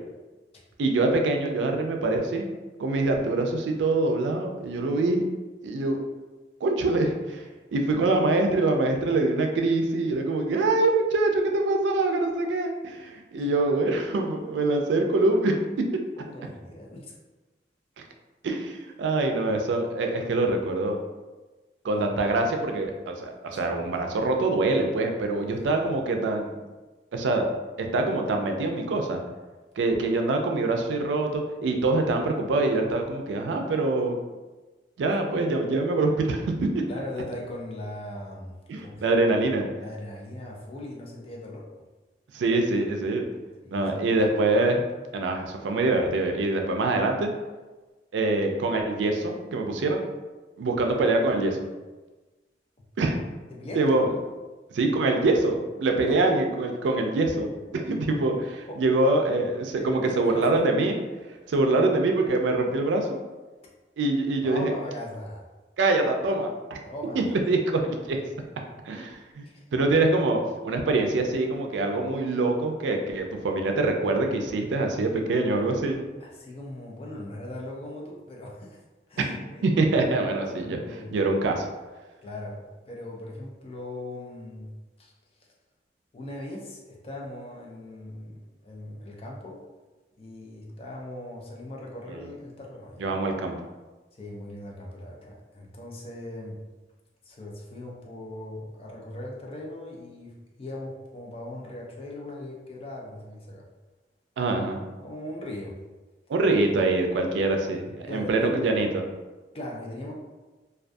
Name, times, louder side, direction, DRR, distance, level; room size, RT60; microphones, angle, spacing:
voice 1, 0.8-2.5 2.8-5.2 5.6-6.0 6.6-7.4 7.7-15.6 18.0-18.1 18.4-21.0 21.8-26.6 27.1-27.5 27.8-29.2 29.8-34.2 35.0-36.8 38.7-39.7 42.3-43.3 43.7-44.8 45.1-47.3 48.1-50.0 50.6-51.6 53.0-53.2 53.7-54.1 54.7-60.9 61.3-63.2 64.0-64.7 65.8-66.8 67.3-68.2 68.8-69.5 69.7-76.0 79.6-80.8 81.1-81.7 93.0-93.6 104.4-104.8 106.3-109.0, right 2 dB, 90° right, 3 dB, 0.3 m, -24 dB
voice 2, 13.3-14.3 16.2-17.1 21.9-22.5 23.5-24.0 25.5-25.8 36.9-39.4 39.8-41.7 43.6-44.2 50.9-51.1 53.5-54.0 56.1-56.2 58.7-58.8 59.8-60.7 64.4-65.4 66.9-67.3 69.4-69.6 76.2-78.8 79.1-79.8 80.2-81.3 82.2-84.7 85.0-85.1 86.1-89.6 90.2-93.2 94.2-96.6 97.2-100.3 100.6-103.6 105.0-105.7 108.0-108.6 109.5-110.1, left 1 dB, 35° left, -2 dB, 0.4 m, -39 dB
2.3 x 2.2 x 2.5 m, 1.2 s
head